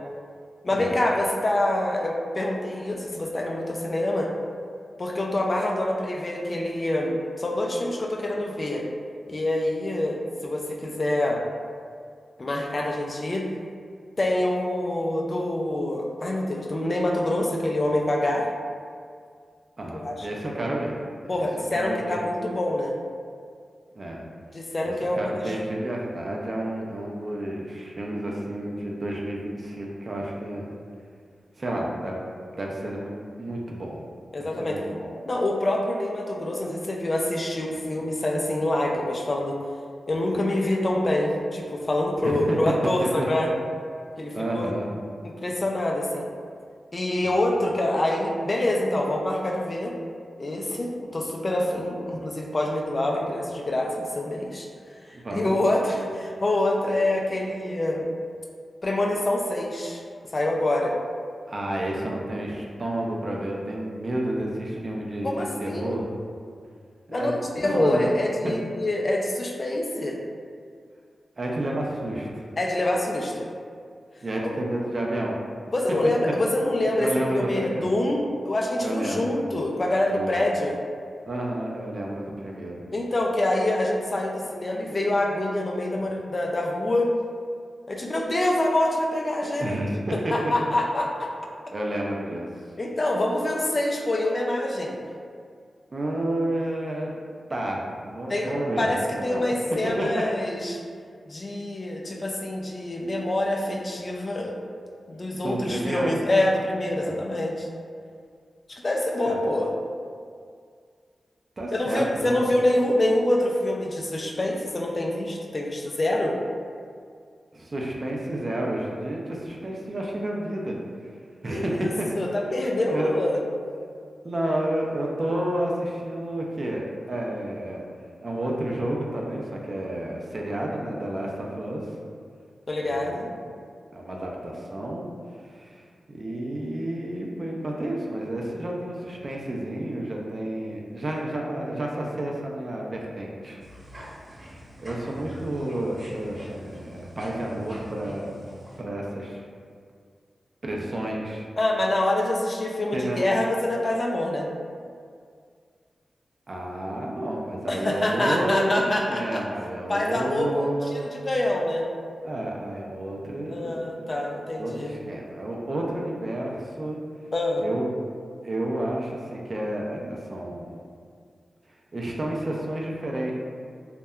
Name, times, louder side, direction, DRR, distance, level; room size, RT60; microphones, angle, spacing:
voice 1, 0.6-4.3 5.0-8.8 9.3-10.2 10.4-11.4 12.4-13.5 14.2-18.5 19.9-20.3 21.3-22.9 24.5-25.5 34.3-34.8 35.3-39.6 40.1-43.5 44.2-44.7 45.4-46.3 46.9-49.9 50.4-54.7 55.1-58.1 58.8-60.0 60.3-60.9 65.2-66.0 67.1-70.2 72.6-73.5 75.7-80.8 82.9-87.1 87.9-89.8 90.1-91.3 92.8-95.0 98.3-98.5 98.8-100.8 101.3-104.5 105.1-107.7 108.7-109.7 111.7-116.4 121.5-123.4 132.7-133.3 151.6-154.5 157.7-159.4 159.9-161.9 163.5-164.9 167.3-167.6, left 1 dB, 40° left, -1 dB, 0.3 m, -26 dB
voice 2, 19.8-21.0 21.3-21.4 21.7-22.2 23.9-24.2 24.8-30.7 31.5-32.2 32.5-33.1 33.4-34.0 34.3-35.1 42.2-42.7 43.0-43.3 44.3-44.9 47.2-47.3 55.1-55.5 61.5-66.1 67.1-67.3 67.6-68.1 71.4-72.5 74.2-75.4 77.0-77.9 78.8-79.6 80.1-80.5 81.2-82.8 89.6-90.3 91.7-92.5 95.9-97.1 97.5-99.4 100.0-100.2 105.3-106.2 106.9-107.2 109.1-109.4 111.6-112.6 113.0-113.1 117.5-120.8 121.0-121.1 121.4-122.1 122.9-123.1 123.7-123.8 124.2-127.8 128.2-132.0 132.8-133.3 133.9-135.0 135.3-143.6 144.3-148.3 148.8-149.4 150.6-151.5 152.9-153.2 156.5-161.1 162.2-163.8 164.0-164.2 164.6-167.0 167.6-167.8 168.4-170.8 171.9-173.3, right 1 dB, 45° right, -2 dB, 0.4 m, -30 dB
sound 1, 143.6-148.8, equal, 60° right, 1.0 m, -43 dB
2.7 x 2.1 x 2.3 m, 2.1 s
cardioid pair, 70°, 0 cm